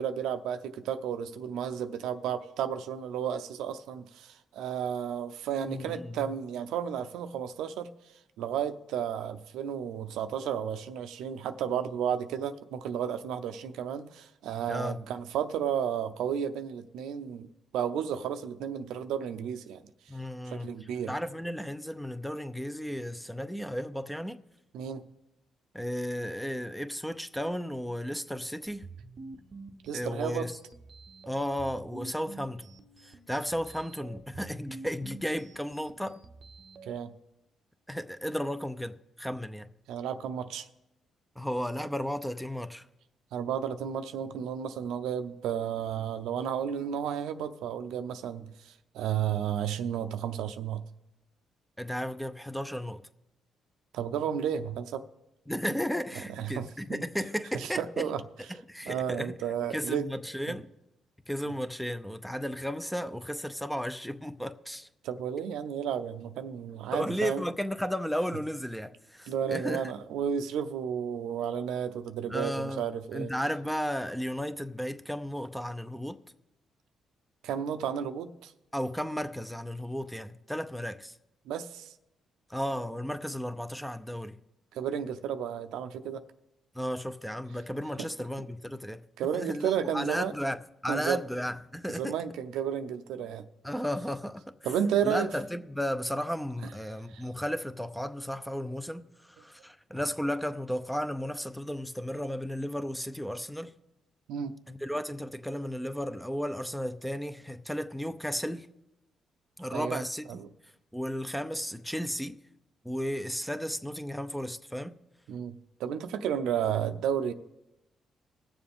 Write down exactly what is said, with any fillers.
لا بيلعب بقى تيكي تاكا والاسلوب المهذب بتاع بتاع برشلونة اللي هو اسسه اصلا. آه فيعني كانت آم، يعني طبعا من ألفين وخمستاشر لغاية آه، ألفين وتسعتاشر أو ألفين وعشرين، حتى برضه بعد كده ممكن لغاية ألفين وواحد وعشرين كمان. آه اه. كان فترة قوية بين الاتنين، بقى جزء خلاص الاتنين من تاريخ الدوري الإنجليزي يعني بشكل امم انت كبير. عارف مين اللي هينزل من الدوري الانجليزي السنه دي هيهبط يعني؟ مين؟ آه، آه، ابسويتش تاون وليستر سيتي. آه، ليستر و هيهبط؟ اه وساوثهامبتون. انت عارف ساوثهامبتون جاي- جايب كام نقطه؟ كام؟ اضرب رقم كده، خمن يعني. يعني لعب كام ماتش؟ هو لعب اربعة وتلاتين ماتش. أربعة وتلاتين ماتش. ممكن نقول مثلا إن هو جايب آه، لو أنا هقول إن هو هيهبط فهقول جايب مثلا آه عشرين نقطة، خمسة وعشرين نقطة. انت عارف جايب حداشر نقطه. طب جابهم ليه؟ ما كان سبعة. كس- آه أنت كسب ليه؟ ماتشين. كسب ماتشين وتعادل خمسة وخسر سبعة وعشرين ماتش. طب وليه يعني يلعب يعني مكان هو عادي ليه في فاهم؟ مكان خدها من الأول ونزل يعني؟ ده يا جماعة ويصرفوا إعلانات وتدريبات ومش آه، عارف انت إيه. عارف بقى اليونايتد بعيد كام نقطة عن الهبوط؟ كام نقطة عن الهبوط؟ او كام مركز عن الهبوط، يعني ثلاث مراكز. بس اه، والمركز ال اربعتاشر على الدوري. كبير إنجلترا بقى يتعمل فيه كده؟ اه شفت يا عم بقى كبير مانشستر بقى انجلترا ايه؟ كبير لا إنجلترا كان على قده زمان. يعني، على قده ز- يعني. زمان كان كبير إنجلترا يعني. طب أنت إيه لا رأيك في؟ الترتيب بصراحة م- آه، مخالف للتوقعات بصراحة في أول موسم. الناس كلها كانت متوقعة إن المنافسة تفضل مستمرة ما بين الليفر والسيتي وأرسنال. مم. دلوقتي أنت بتتكلم إن الليفر الأول، أرسنال الثاني، الثالث نيوكاسل، الرابع أيوه. السيتي، والخامس تشيلسي، والسادس نوتنغهام فورست، فاهم؟ مم. طب انت فاكر ان الدوري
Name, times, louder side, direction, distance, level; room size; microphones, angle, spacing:
voice 1, 0.0-7.9 8.4-17.5 17.7-19.8 20.5-21.1 24.7-25.0 29.8-30.5 36.8-37.1 39.9-40.7 43.3-50.8 53.9-55.0 56.4-57.0 57.5-58.2 58.9-60.1 65.0-67.4 69.3-73.3 77.4-78.5 81.5-81.9 84.7-86.2 88.0-88.1 89.2-90.3 90.9-91.2 92.0-93.4 94.6-95.3 97.1-97.2 104.3-104.6 109.7-110.5 115.3-117.3, right 8 dB, 85° right, 0.6 m, -32 dB
voice 2, 5.7-6.3 14.7-15.0 20.1-24.4 25.7-28.9 29.9-30.6 31.3-32.7 33.0-36.2 37.9-39.7 41.4-42.9 51.8-53.0 55.5-58.1 58.5-59.3 59.7-60.7 61.3-64.9 66.9-69.9 72.3-72.8 73.1-76.2 78.7-81.2 82.5-84.4 86.7-89.0 89.3-90.6 90.8-92.2 93.6-94.5 95.0-103.7 104.7-108.7 109.6-110.4 110.9-112.4 112.8-114.9, equal, ahead, 0.6 m, -34 dB
sound 1, 28.7-36.9, right 3 dB, 50° right, 0.7 m, -48 dB
20.5 x 7.1 x 3.6 m
cardioid pair, 90°, 0 cm